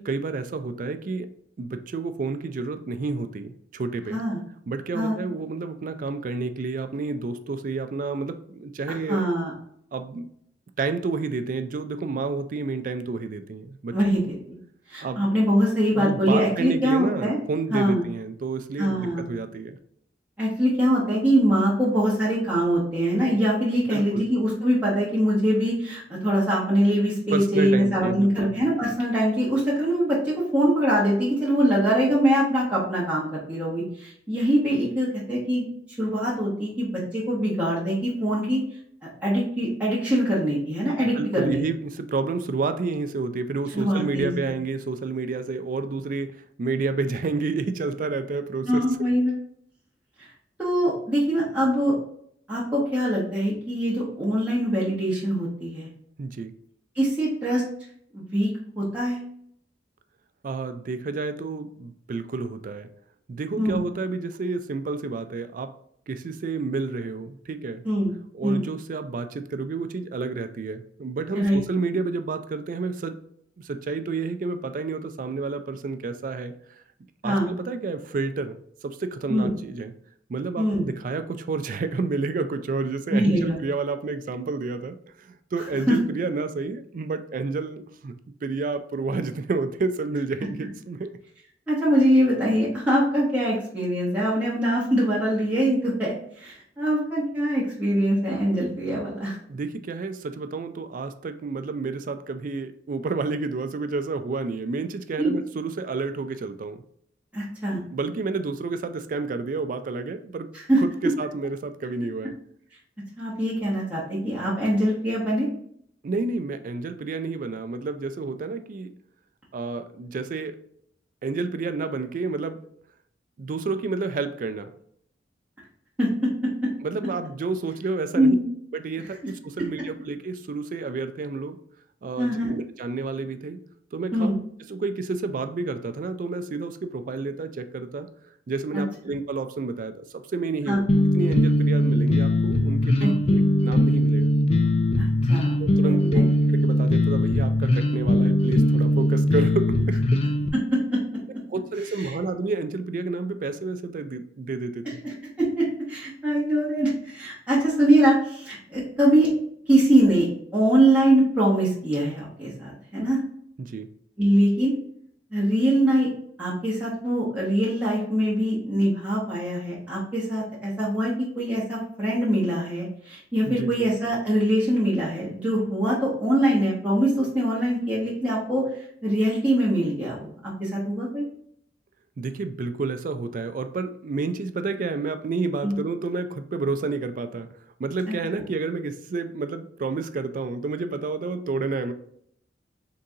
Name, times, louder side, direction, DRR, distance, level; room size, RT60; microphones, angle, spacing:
voice 1, 0.1-1.3 1.6-4.2 4.7-9.3 9.9-10.3 10.8-13.9 15.0-15.3 15.9-19.8 23.9-24.3 27.3-28.5 41.1-48.8 56.2-56.5 60.4-62.9 63.3-65.7 66.1-67.8 68.3-73.2 73.6-76.5 77.2-78.6 78.8-79.9 80.3-88.1 88.4-91.1 99.5-106.8 107.9-110.5 110.8-112.3 116.0-118.9 119.5-120.6 121.2-122.6 123.4-124.7 126.8-128.4 128.7-131.6 132.0-133.6 133.9-134.3 134.7-138.1 138.5-140.8 141.1-143.1 143.6-144.3 145.6-146.2 146.5-149.9 151.5-155.0 163.6-163.9 173.5-173.9 182.2-187.5 187.8-191.9, right 4 dB, 50° right, 10 dB, 0.3 m, -30 dB
voice 2, 9.1-9.5 13.9-14.6 14.9-17.4 17.7-18.0 18.8-19.3 20.4-35.6 36.0-38.6 39.0-41.6 43.7-44.3 48.7-49.3 50.6-52.0 52.5-55.9 56.9-57.6 58.1-58.5 58.8-59.2 63.6-63.8 67.8-68.1 68.4-68.6 71.3-71.6 77.2-77.5 79.3-79.5 80.6-80.9 83.1-83.6 85.9-86.0 91.7-99.4 105.2-105.3 107.3-107.8 110.7-110.8 113.2-115.5 126.0-126.7 128.1-128.4 132.2-132.5 134.1-134.3 138.7-138.8 140.7-140.8 143.0-143.4 145.0-146.3 150.5-151.0 154.8-159.3 159.7-160.3 160.5-163.2 164.2-164.7 165.3-166.1 166.4-178.6 179.0-181.2 185.6-185.7 188.1-188.2, right 1 dB, 10° right, -8 dB, 1.0 m, -23 dB
sound 1, 140.9-150.5, left 1 dB, 35° left, 0.4 m, -20 dB
4.0 x 3.6 x 2.7 m, 0.66 s
head